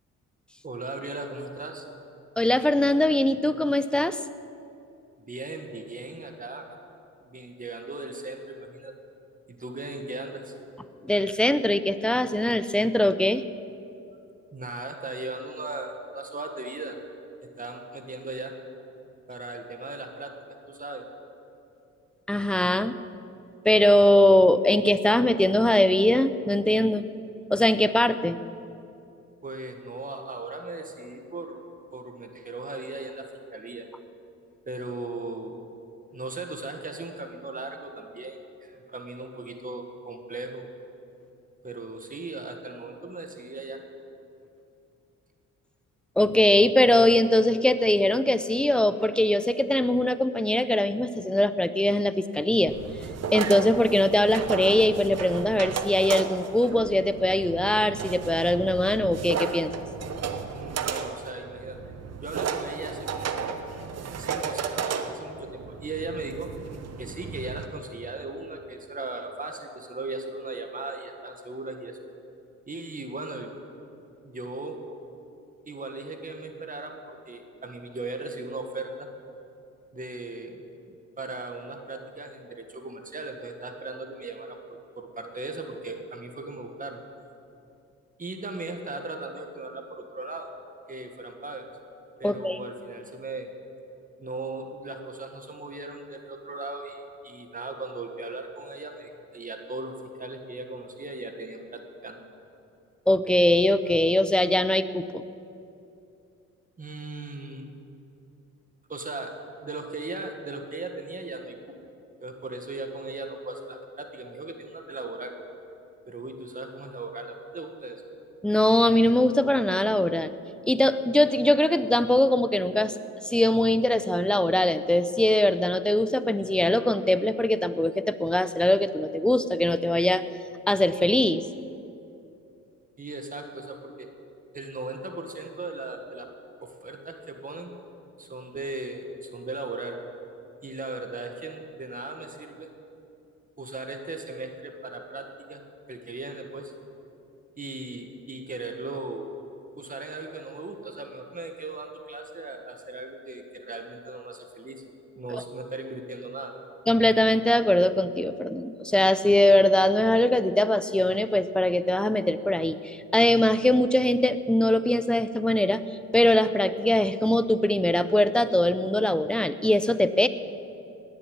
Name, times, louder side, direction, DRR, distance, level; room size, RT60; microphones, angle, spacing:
voice 1, 0.6-1.9 5.3-6.8 7.2-8.9 9.5-10.5 14.5-17.0 17.6-18.5 19.3-20.3 20.7-21.0 29.4-33.3 33.5-33.9 34.7-35.6 36.1-40.6 41.6-43.8 60.4-61.8 62.2-63.6 64.2-66.5 67.0-72.0 72.7-73.5 74.2-74.8 75.7-79.1 79.9-80.6 81.2-87.0 88.2-90.5 90.9-91.7 92.2-93.5 94.2-99.9 100.2-102.2 106.8-107.7 108.9-109.3 109.6-111.8 112.2-115.3 116.1-118.0 133.0-134.1 134.5-136.3 136.6-137.7 138.2-140.0 140.6-142.7 143.6-145.6 145.9-146.7 147.6-149.3 149.8-154.8 155.2-156.5, right 2 dB, 25° right, 4 dB, 1.8 m, -37 dB
voice 2, 2.4-4.2 11.0-13.4 22.3-22.9 23.6-27.1 27.5-28.4 46.2-52.7 53.3-59.7 92.2-92.6 103.1-105.2 118.4-120.3 120.7-122.9 123.3-130.2 130.7-131.4 156.9-165.8 166.1-170.3, left 1 dB, 5° left, 12 dB, 0.6 m, -22 dB
sound 1, 52.7-67.7, right 6 dB, 55° right, 1.1 m, -33 dB
18.5 x 7.1 x 9.6 m, 2.6 s
cardioid pair, 90°, 30 cm